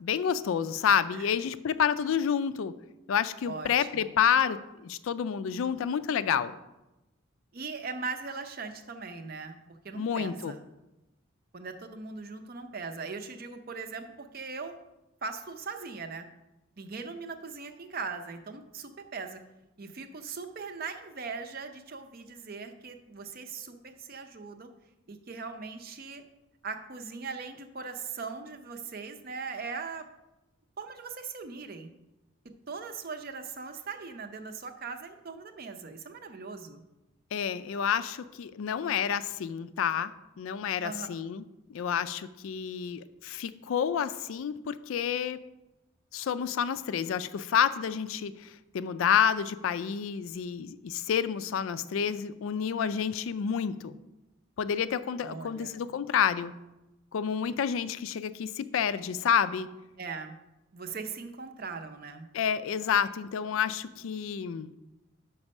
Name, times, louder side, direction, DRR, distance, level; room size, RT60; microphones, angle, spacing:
voice 1, 0.0-2.7 3.1-6.6 9.9-10.5 37.3-40.1 40.4-41.4 41.7-45.4 46.1-53.9 54.6-56.5 57.1-59.7 62.3-64.7, left 8 dB, 75° left, 14 dB, 0.3 m, -29 dB
voice 2, 3.5-4.1 7.5-9.6 9.8-10.6 11.5-14.8 15.2-16.2 16.8-19.4 19.8-24.7 25.1-26.2 26.6-30.1 30.8-31.9 32.4-36.8 40.8-41.1 55.2-55.8 60.0-60.3 60.7-62.3, right 4 dB, 45° right, 7 dB, 0.6 m, -40 dB
6.0 x 5.3 x 5.3 m, 0.97 s
head